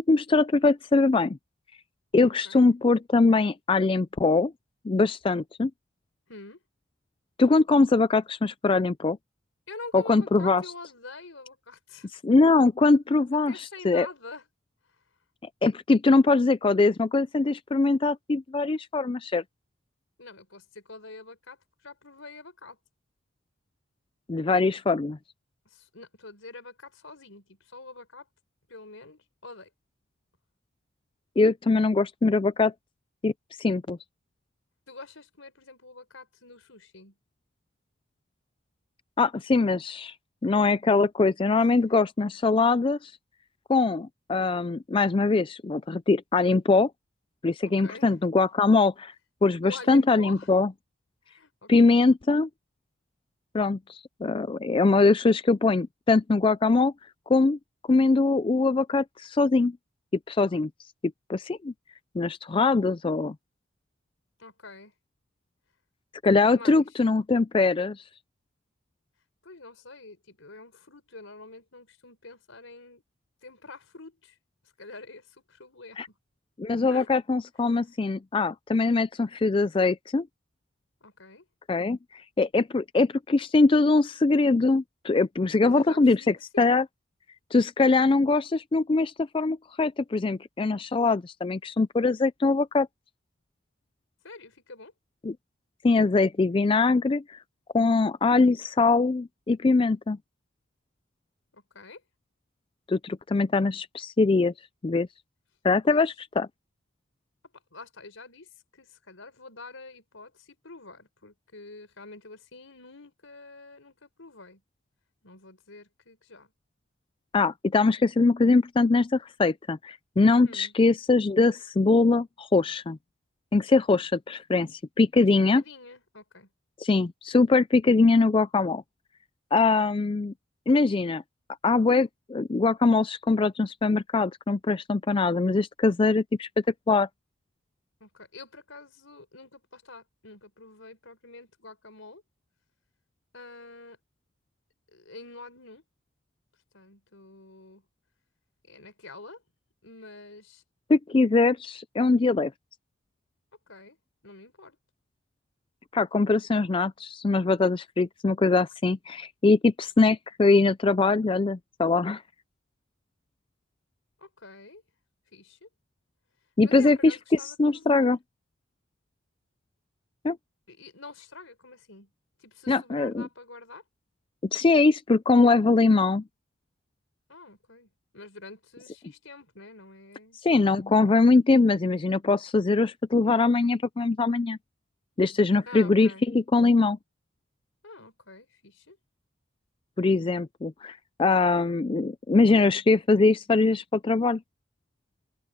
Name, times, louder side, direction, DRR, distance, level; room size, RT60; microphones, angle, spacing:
voice 1, 0.0-1.4 2.1-4.5 4.8-5.7 7.4-9.2 9.9-10.6 12.2-14.1 15.6-19.4 24.3-25.2 31.4-32.7 33.2-33.3 33.6-34.0 39.2-40.1 40.4-43.1 43.7-46.9 47.4-49.1 49.4-50.7 51.7-52.5 53.5-56.9 57.3-57.6 57.9-59.8 60.3-60.7 61.3-61.7 62.2-63.3 66.2-68.0 76.0-76.1 76.6-80.3 81.7-82.0 82.4-86.9 87.5-92.9 95.2-95.4 95.8-97.4 97.7-100.2 102.9-104.5 104.8-105.1 105.6-106.5 117.3-123.0 123.5-125.6 126.8-128.8 129.5-130.3 130.7-131.2 131.6-136.5 136.9-137.1 150.9-152.5 155.9-162.2 166.6-167.2 167.6-168.2 170.2-170.4 172.7-173.3 174.5-176.2 180.4-184.6 185.2-187.0 190.0-194.4, left 3 dB, 25° left, 0.3 m, -22 dB
voice 2, 2.2-2.6 6.3-6.6 9.7-12.1 13.5-14.4 20.2-22.8 25.6-28.3 28.7-29.7 34.9-37.2 47.6-48.1 49.6-50.5 51.3-52.0 64.4-64.9 66.5-66.9 69.4-73.0 73.4-74.4 74.8-76.2 76.9-77.1 77.7-77.8 81.0-81.5 85.6-86.8 94.2-94.9 101.5-102.0 105.9-106.0 107.7-114.6 115.2-116.5 120.4-120.7 125.2-126.5 138.0-142.2 143.3-144.0 144.9-145.8 146.7-147.9 148.7-149.4 149.8-150.6 153.7-154.0 154.2-154.8 164.2-164.8 165.3-165.7 166.6-168.1 170.7-172.1 172.4-173.8 177.3-177.9 178.1-180.4 185.7-186.2 187.8-189.0, left 3 dB, 85° left, 4.5 m, -46 dB
open air
head